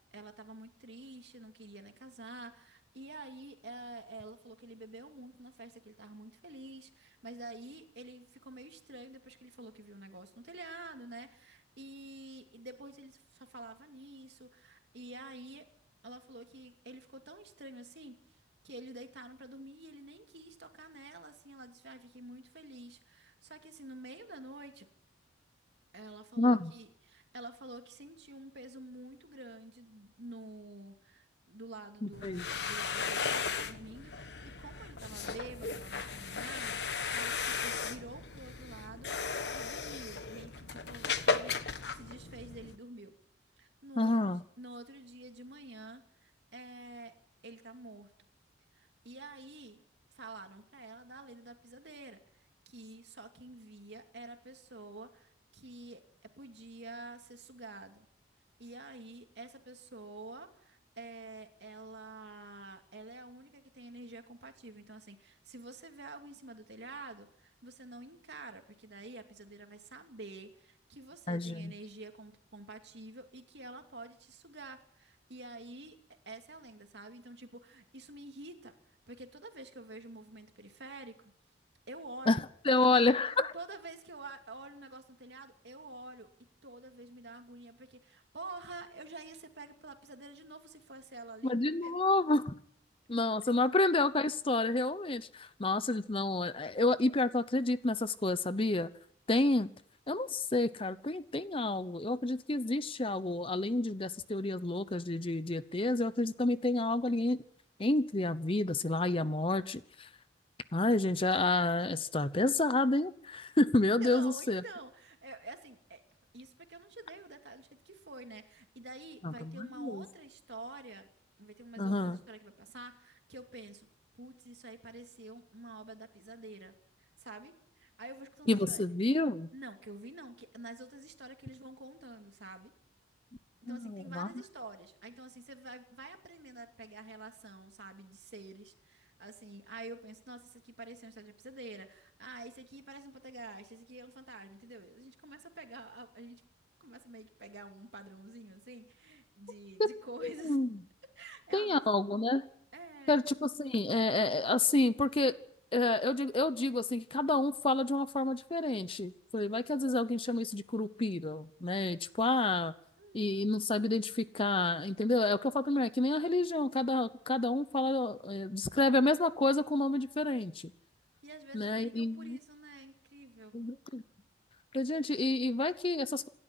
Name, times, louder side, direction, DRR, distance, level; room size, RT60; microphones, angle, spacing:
voice 1, 0.1-15.6 16.0-18.2 18.6-24.9 25.9-41.6 41.9-43.1 43.6-47.1 47.4-48.1 48.7-49.8 50.1-52.2 52.7-58.1 58.6-76.0 76.3-78.7 79.1-81.2 81.9-82.4 82.7-83.2 83.5-86.3 86.6-92.0 114.0-116.0 116.3-121.1 121.4-123.9 124.1-126.7 127.0-128.8 129.5-132.7 133.6-146.4 146.8-150.6 151.2-151.8 152.7-153.2 163.0-163.6 171.2-173.7, right 2 dB, 70° right, 5 dB, 2.6 m, -49 dB
voice 2, 26.4-26.7 32.0-32.4 44.0-44.4 71.3-71.7 82.3-83.5 91.4-92.5 93.1-98.9 99.3-99.7 100.1-107.4 107.8-110.1 110.7-114.6 119.2-120.0 121.8-122.2 128.5-129.5 133.7-134.3 149.8-149.9 150.2-150.8 151.5-152.4 153.1-155.3 155.7-162.7 163.1-170.7 171.5-172.4 173.5-174.0 174.7-176.3, left 2 dB, 30° left, 14 dB, 0.8 m, -30 dB
sound 1, 32.1-42.8, left 5 dB, 65° left, 1.4 m, -36 dB
27.5 x 12.0 x 9.9 m, 0.67 s
head